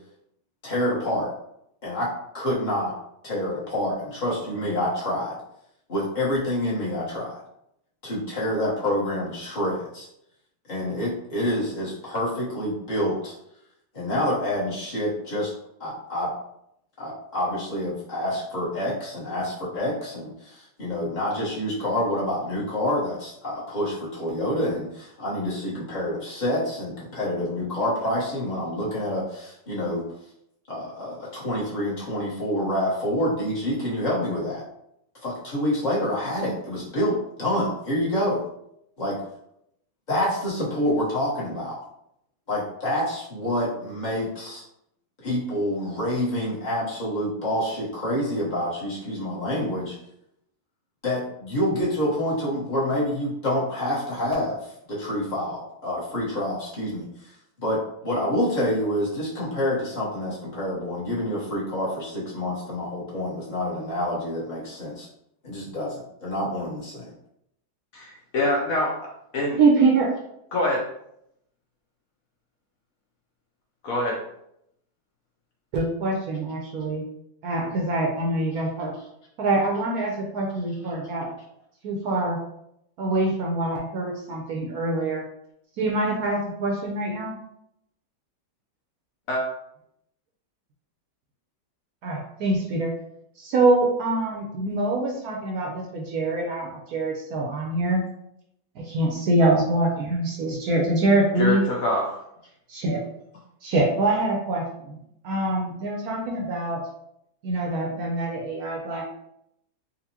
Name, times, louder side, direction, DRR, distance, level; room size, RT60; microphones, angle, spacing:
voice 1, 0.6-1.3 1.8-2.9 3.2-5.3 5.9-7.3 8.0-10.1 10.7-13.3 13.9-15.5 15.8-16.3 17.0-30.0 30.7-34.6 35.2-38.4 39.0-39.2 40.1-41.8 42.5-44.6 45.2-50.0 51.0-57.3 57.6-65.1 65.4-67.1, left 1 dB, 30° left, -7 dB, 1.1 m, -27 dB
voice 2, 67.9-69.0 69.3-69.6 70.5-70.8 73.8-74.2 89.3-89.4 101.4-102.2, left 1 dB, 65° left, -2 dB, 1.0 m, -25 dB
voice 3, 69.6-70.1 75.7-77.0 77.4-78.9 79.4-81.3 81.8-82.4 83.0-85.2 85.8-87.4 92.0-92.9 93.4-98.0 98.8-101.6 102.7-103.0 103.6-105.0 105.2-106.8 107.4-109.0, right 2 dB, 65° right, -1 dB, 1.0 m, -24 dB
4.0 x 2.5 x 2.8 m, 0.76 s
omnidirectional pair, 1.9 m